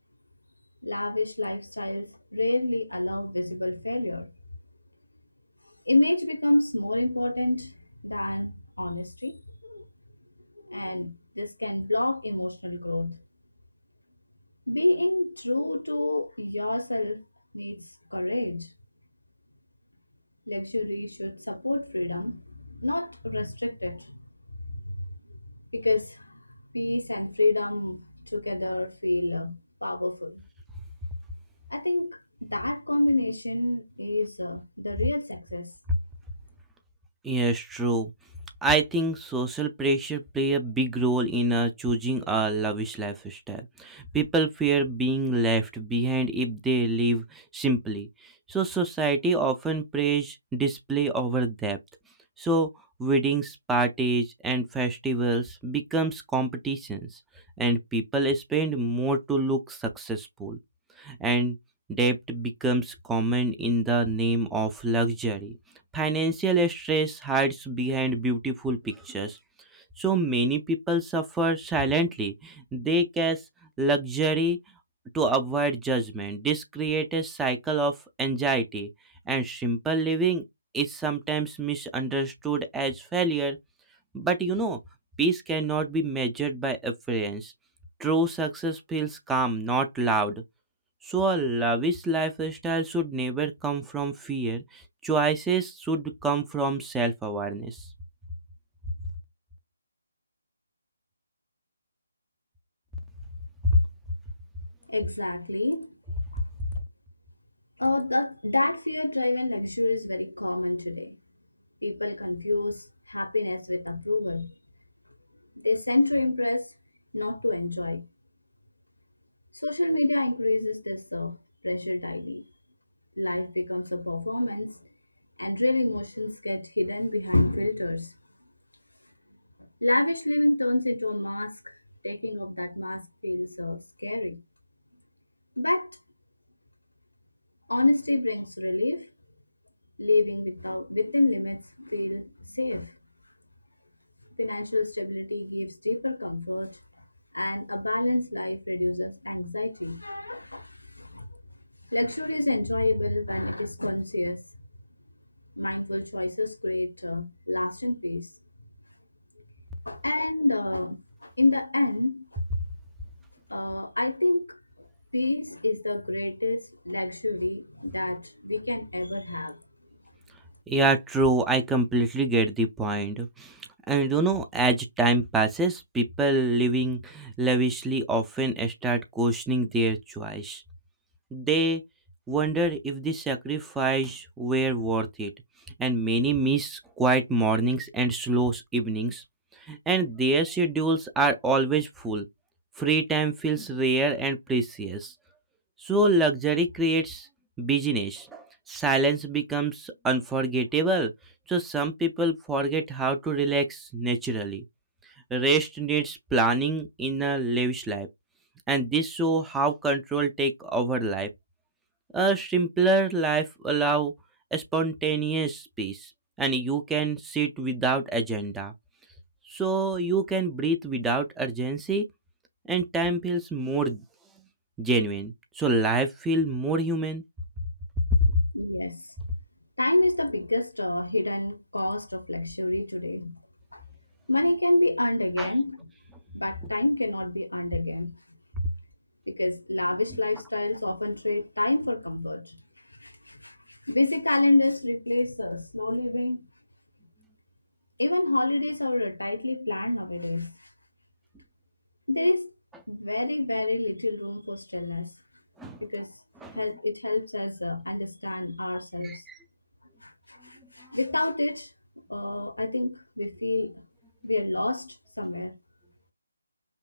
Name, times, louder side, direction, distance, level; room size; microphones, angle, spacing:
voice 1, 0.8-4.3 5.9-7.8 8.0-9.8 10.6-13.2 14.7-17.2 17.5-17.9 18.1-18.7 20.5-24.2 24.6-24.8 25.7-26.4 26.7-30.4 31.7-35.7 104.9-106.0 107.8-111.2 111.8-114.5 115.6-116.6 117.1-118.0 119.6-121.4 121.6-122.4 123.2-124.8 125.4-128.1 129.8-131.7 132.0-134.4 135.6-135.9 137.7-139.1 140.0-142.9 144.4-146.8 147.3-151.3 151.9-154.4 155.6-158.3 159.9-162.2 163.5-164.6 165.1-169.6 228.5-229.0 229.8-233.4 233.7-233.8 234.3-235.9 236.3-238.2 239.3-242.6 243.0-243.5 243.9-246.4 248.0-250.5 252.1-252.5 252.9-255.1 255.8-256.1 256.6-259.2 260.0-261.7 262.1-263.8 264.2-265.5, left 2 dB, 80° left, 0.9 m, -28 dB
voice 2, 37.2-38.1 38.6-51.8 52.4-52.7 53.0-57.1 57.6-60.6 61.0-61.6 61.9-65.6 65.9-69.4 69.7-73.4 73.8-74.6 75.1-78.9 79.3-80.4 80.7-83.6 84.1-84.8 85.2-87.5 88.0-90.4 91.0-97.8 103.6-103.8 170.7-173.6 173.9-180.6 181.3-181.8 182.3-185.3 185.8-189.2 189.6-192.3 192.8-195.1 195.8-197.3 197.6-201.1 201.5-204.6 205.3-208.1 208.7-211.3 212.1-214.1 214.5-216.1 216.4-218.7 219.5-222.1 222.7-224.0 224.8-227.2 228.2-228.3 235.4-235.5 255.6-255.8 256.4-256.6 259.0-259.2, right 2 dB, 5° right, 0.4 m, -26 dB
5.3 x 2.1 x 2.2 m
figure-of-eight pair, 145°, 0 cm